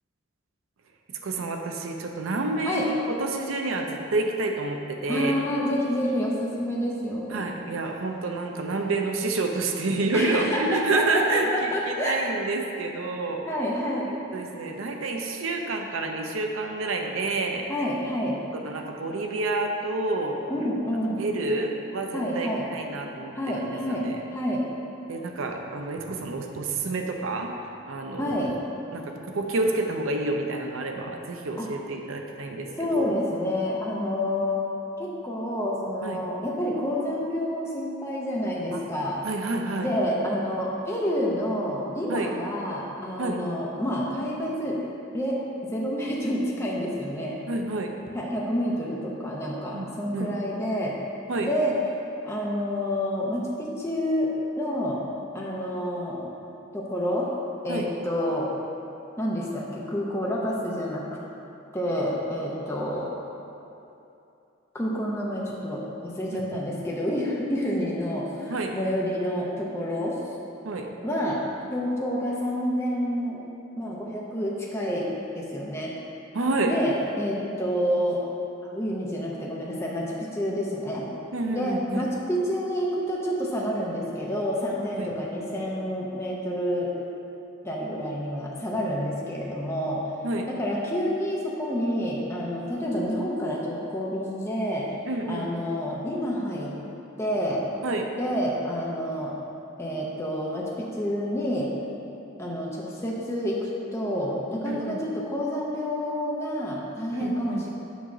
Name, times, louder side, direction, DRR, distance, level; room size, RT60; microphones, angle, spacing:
voice 1, 1.2-5.4 7.3-13.4 14.3-17.6 18.5-20.4 21.2-24.2 25.1-28.6 28.9-33.1 36.0-36.2 38.7-38.8 39.2-39.9 42.1-42.3 43.2-43.4 47.5-47.9 49.7-50.3 51.3-51.5 57.7-57.9 66.3-66.6 68.5-68.7 70.6-70.9 76.3-76.7 81.3-82.0 84.9-85.1 90.2-90.5 95.1-95.5 97.8-98.1 104.6-105.0 107.1-107.7, right 2 dB, 80° right, 3 dB, 0.5 m, -29 dB
voice 2, 5.1-7.5 10.1-11.3 11.5-12.2 13.4-14.1 17.7-18.4 20.5-21.2 22.1-22.7 23.3-24.6 28.2-28.5 31.6-31.7 32.8-34.7 35.0-39.2 39.8-44.8 45.1-47.4 48.1-50.9 51.4-51.8 52.2-55.0 55.3-56.3 56.7-57.3 57.6-58.5 59.2-61.1 61.7-63.1 64.7-70.2 71.0-71.4 71.7-73.4 73.8-75.1 75.3-75.9 76.6-78.2 78.6-81.1 81.5-86.9 87.6-90.1 90.5-94.9 95.3-96.7 97.2-97.6 98.2-99.3 99.8-101.7 102.4-107.7, equal, 15° left, -4 dB, 0.7 m, -28 dB
7.2 x 2.9 x 6.0 m, 2.8 s
head